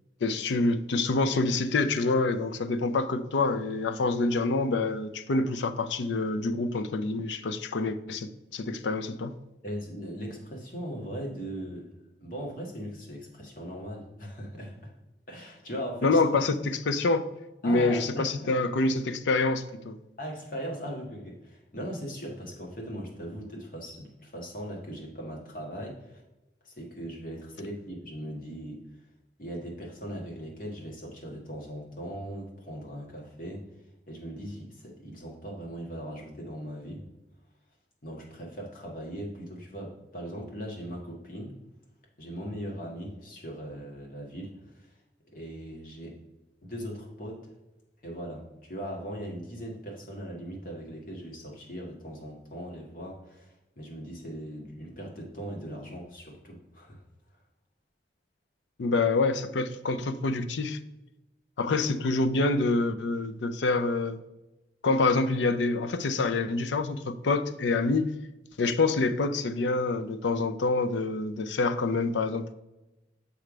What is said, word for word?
Et si tu es souvent sollicité, tu vois, et donc ça dépend pas que de toi. Et à force de dire non, ben, tu peux ne plus faire partie de- du groupe, entre guillemets. Je sais pas si tu connais cette, cette expérience ou pas. Et l'expression en vrai de... Bon, en vrai, c'est une ex- expression normale. Tu vois, en Non, fait, non, pas cette expression, mais je sais pas ah, si tu as connu cette expérience plutôt. ah, expérience, ah, ok, ok. Non, non, c'est sûr, parce qu'en fait, moi, je t'avoue, de toute façon, de toute façon, là, que j'ai pas mal de travail, c'est que je vais être sélectif. Je me dis, il y a des personnes avec lesquelles je vais sortir de temps en temps, prendre un café, et je me dis, c'est- ils n'ont pas vraiment une valeur ajoutée dans ma vie. Donc, je préfère travailler plutôt, tu vois, par exemple, là, j'ai ma copine, j'ai mon meilleur ami sur euh, la ville, et j'ai deux autres potes. Et voilà, tu vois, avant, il y a une dizaine de personnes à la limite avec lesquelles je vais sortir de temps en temps, les voir. Mais je me dis, c'est une perte de temps et de l'argent surtout. Ben ouais, ça peut être contre-productif. Après, c'est toujours bien de, de, de faire, euh, quand par exemple il y a des, en fait c'est ça, il y a une différence entre potes et amis. Et je pense que les potes, c'est bien de temps en temps de, de faire quand même, par exemple.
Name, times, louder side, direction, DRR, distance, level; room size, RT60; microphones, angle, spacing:
voice 1, 0.2-9.3 16.0-17.3 17.6-20.0 58.8-60.8 61.6-64.2 64.8-68.2 68.6-72.5, left 3 dB, 85° left, 10 dB, 0.5 m, -26 dB
voice 2, 9.6-11.9 12.2-14.9 15.3-16.2 17.6-18.5 20.2-26.2 26.6-28.8 29.4-33.6 34.1-37.0 38.0-41.6 42.2-44.9 45.3-46.2 46.6-47.5 48.0-57.0, equal, 50° left, -1 dB, 1.5 m, -39 dB
7.0 x 3.3 x 4.9 m, 1.0 s
head